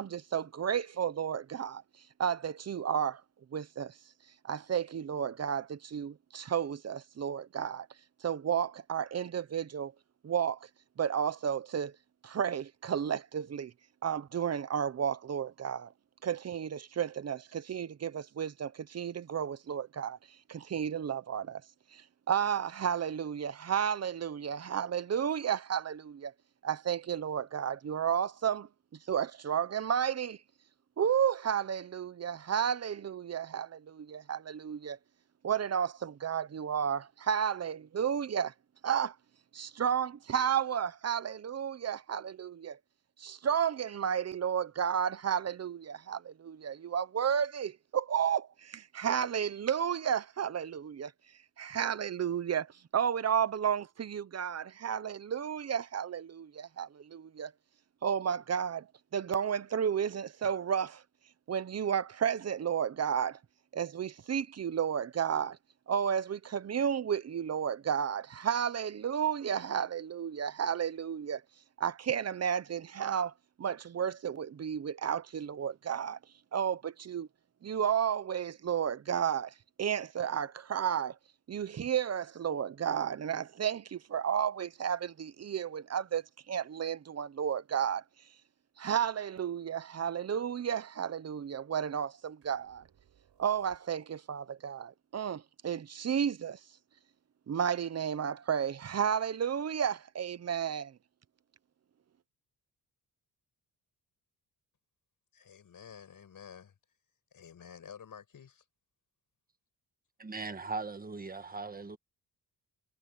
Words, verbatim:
I'm just so grateful, Lord God, uh, that you are with us. I thank you, Lord God, that you chose us, Lord God, to walk our individual walk, but also to pray collectively um, during our walk, Lord God. Continue to strengthen us. Continue to give us wisdom. Continue to grow us, Lord God. Continue to love on us. Ah, hallelujah, hallelujah, hallelujah, hallelujah. I thank you, Lord God. You are awesome. You are strong and mighty. Ooh, hallelujah, hallelujah, hallelujah, hallelujah. What an awesome God you are. Hallelujah. Ah, strong tower. Hallelujah, hallelujah. Strong and mighty, Lord God. Hallelujah, hallelujah. You are worthy. Ooh, hallelujah, hallelujah. Hallelujah. Oh, it all belongs to you, God. Hallelujah, hallelujah, hallelujah. Oh, my God. The going through isn't so rough when you are present, Lord God, as we seek you, Lord God. Oh, as we commune with you, Lord God. Hallelujah, hallelujah, hallelujah. I can't imagine how much worse it would be without you, Lord God. Oh, but you, you always, Lord God, answer our cry. You hear us, Lord God, and I thank you for always having the ear when others can't lend one, Lord God. Hallelujah, hallelujah, hallelujah. What an awesome God. Oh, I thank you, Father God. Mm. In Jesus' mighty name I pray. Hallelujah, amen. Amen. Amen. Amen. Elder Marquise. Amen. Hallelujah. Hallelujah.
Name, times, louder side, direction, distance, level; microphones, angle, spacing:
voice 1, 0.0-1.8 2.2-3.2 3.5-3.9 4.4-7.9 8.2-9.9 10.2-10.6 11.0-11.9 12.2-13.7 14.0-15.9 16.2-20.2 20.5-21.6 21.9-26.3 26.6-28.7 29.1-30.4 31.0-35.0 35.4-38.5 38.8-39.1 39.5-42.8 43.2-51.1 51.6-57.5 58.0-58.9 59.1-61.0 61.5-63.4 63.7-65.6 65.9-71.4 71.8-73.3 73.6-76.2 76.5-77.3 77.6-81.2 81.5-88.0 88.8-92.8 93.4-96.6 97.5-100.9, right 8 dB, 40° right, 0.7 m, -32 dB
sound 1, 92.4-94.3, right 9 dB, 80° right, 7.6 m, -67 dB
voice 2, 105.3-106.7 107.3-108.7, left 7 dB, 55° left, 5.8 m, -51 dB
voice 3, 110.2-112.0, right 4 dB, 20° right, 1.5 m, -39 dB
wide cardioid pair, 160°, 39 cm